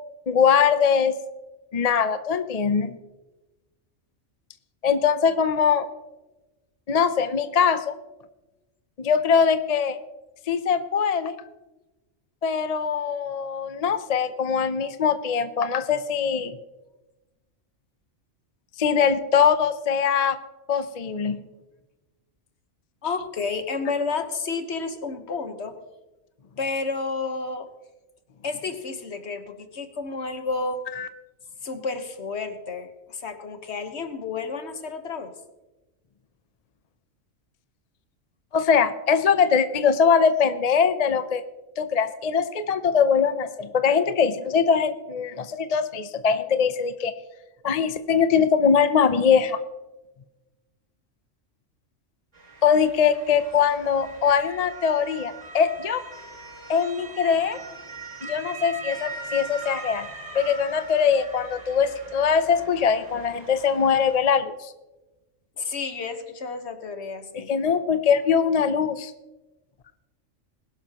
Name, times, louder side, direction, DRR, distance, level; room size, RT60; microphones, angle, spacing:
voice 1, 0.3-1.2 1.7-3.0 4.8-5.9 6.9-8.0 9.0-10.0 10.5-11.3 12.4-16.6 18.8-20.4 20.7-21.4 30.9-31.1 38.5-41.4 41.8-47.1 47.6-49.6 52.6-56.0 56.7-57.6 58.2-60.1 60.3-64.7 67.5-69.1, left 6 dB, 40° left, 11 dB, 0.6 m, -22 dB
voice 2, 23.0-25.7 26.6-27.7 28.4-30.8 31.6-35.3 65.6-67.5, left 4 dB, 60° left, 7 dB, 1.4 m, -31 dB
Motor vehicle (road) / Siren, 52.3-64.2, right 3 dB, 30° right, 2.0 m, -40 dB
21.0 x 11.5 x 2.9 m, 1.1 s
omnidirectional pair, 1.3 m